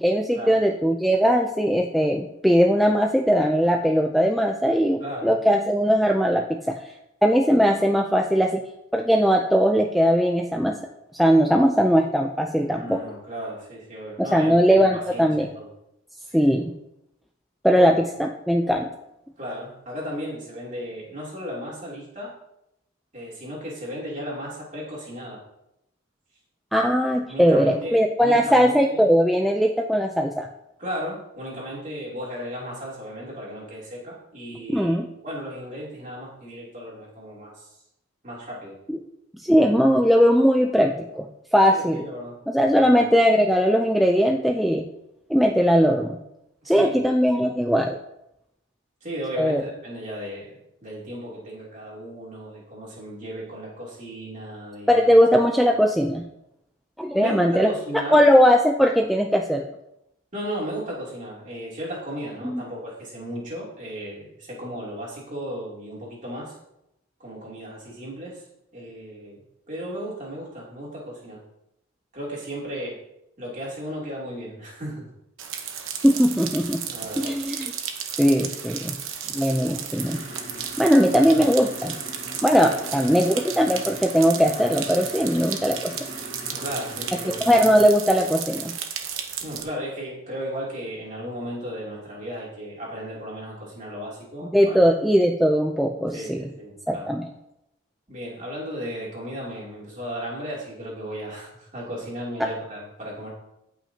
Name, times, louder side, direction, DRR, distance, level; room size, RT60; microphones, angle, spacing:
voice 1, 0.0-6.7 7.2-8.6 8.9-10.8 11.2-13.0 14.2-15.5 16.3-16.7 17.6-18.9 26.7-30.5 34.7-35.1 39.4-41.3 41.5-42.0 42.5-44.8 45.3-46.2 46.7-47.9 49.4-49.6 54.9-56.2 57.0-57.7 58.1-59.7 62.4-62.6 76.0-76.8 77.2-77.7 78.2-78.9 79.3-80.2 80.8-81.9 82.4-85.9 87.5-88.7 94.5-96.4 96.9-97.3, equal, ahead, 1 dB, 0.4 m, -19 dB
voice 2, 5.0-5.3 12.7-14.5 14.8-15.7 16.3-16.6 17.7-17.9 19.4-22.3 23.1-25.4 27.3-29.0 30.8-34.9 35.2-37.7 38.2-38.8 41.7-42.3 42.7-43.0 46.6-47.0 47.3-47.4 49.0-55.1 57.1-58.2 60.3-66.6 67.2-68.4 68.7-69.4 69.7-71.4 72.1-73.0 73.4-75.1 76.9-77.4 86.5-87.5 89.4-94.8 96.1-97.1 98.1-103.3, equal, 35° right, -4 dB, 2.9 m, -35 dB
sound 1, 75.4-89.6, right 8 dB, 65° right, 1.0 m, -34 dB
sound 2, 80.0-87.9, left 1 dB, 60° left, 3.4 m, -40 dB
16.5 x 5.9 x 2.8 m, 0.83 s
head